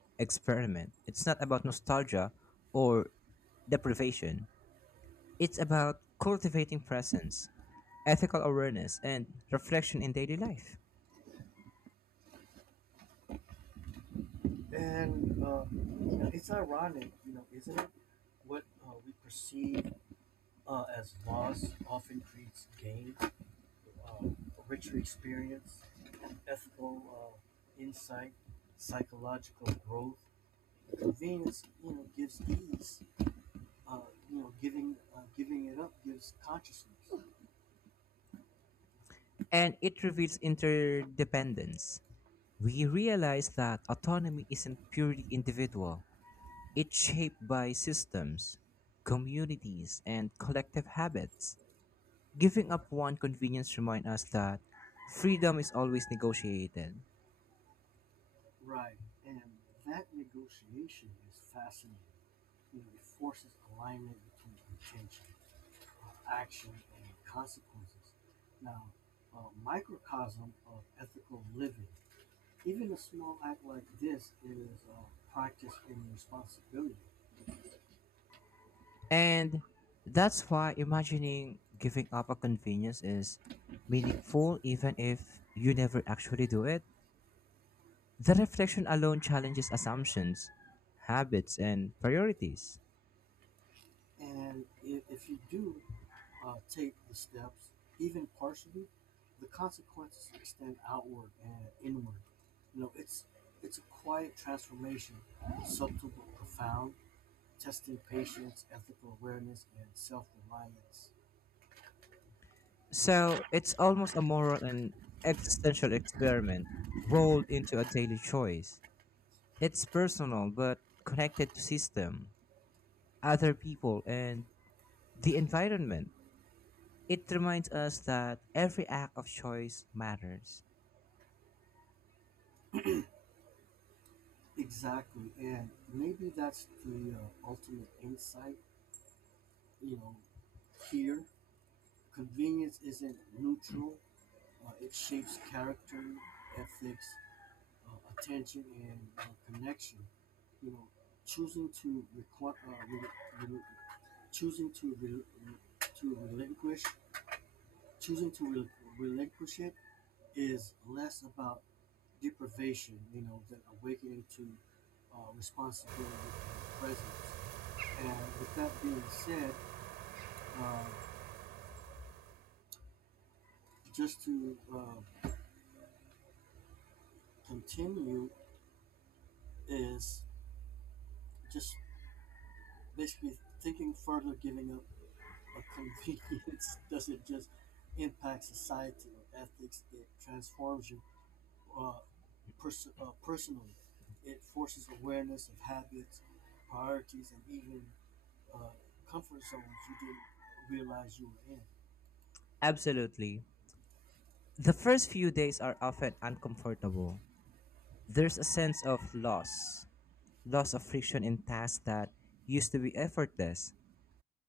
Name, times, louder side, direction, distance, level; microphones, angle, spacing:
voice 1, 0.2-2.3 2.7-3.1 3.7-4.5 5.4-7.1 7.9-10.6 39.1-39.2 39.5-42.0 42.6-46.0 46.4-48.6 49.1-51.5 52.3-57.0 79.1-79.6 80.1-83.4 83.9-86.8 88.2-90.5 91.0-92.8 96.3-96.4 112.9-114.9 115.2-116.6 117.1-118.8 119.6-120.8 121.1-122.3 123.2-124.4 125.2-126.1 127.1-130.6 146.2-146.7 147.4-147.5 153.0-153.3 153.6-154.0 182.6-182.7 185.2-186.0 199.7-200.7 202.6-203.4 204.6-207.2 208.1-209.8 210.5-212.1 212.5-213.7, left 3 dB, 15° left, 0.5 m, -33 dB
voice 2, 13.8-17.9 18.5-19.0 19.3-20.0 20.7-22.5 22.8-23.3 24.0-25.6 26.0-27.4 27.8-28.3 28.8-30.1 30.9-36.8 37.1-37.2 38.3-38.4 45.2-45.3 58.6-58.9 59.3-59.4 59.9-61.0 61.5-62.0 62.7-62.8 63.2-63.4 63.7-64.2 64.5-64.6 64.8-65.1 66.0-66.8 67.3-67.5 68.6-68.8 69.3-71.7 72.6-76.5 76.7-77.0 77.5-77.6 83.5-84.2 94.2-95.8 96.4-97.5 98.0-98.9 99.5-100.1 100.6-102.1 102.7-103.2 103.6-106.9 107.6-110.2 110.5-111.1 113.1-113.5 114.0-114.6 115.0-117.9 121.3-121.5 125.4-125.5 132.7-133.1 134.6-138.6 139.8-140.2 140.8-141.2 142.2-144.0 144.6-146.2 146.5-147.1 147.9-149.9 150.6-150.8 151.3-153.6 154.3-157.4 158.0-159.7 160.4-161.6 162.2-164.6 165.1-167.1 168.0-169.6 170.5-171.0 173.9-175.4 177.5-178.3 179.7-180.2 181.5-181.7 183.0-183.4 183.6-184.8 185.7-187.4 188.0-188.9 189.3-189.7 189.9-191.0 191.7-192.0 192.6-193.7 194.2-196.0 196.7-197.9 198.5-198.7 199.1-199.7 200.0-200.2 200.7-201.6, right 11 dB, 65° right, 1.9 m, -42 dB
sound 1, 165.9-172.6, right 17 dB, 90° right, 3.5 m, -46 dB
cardioid pair, 110°, 17 cm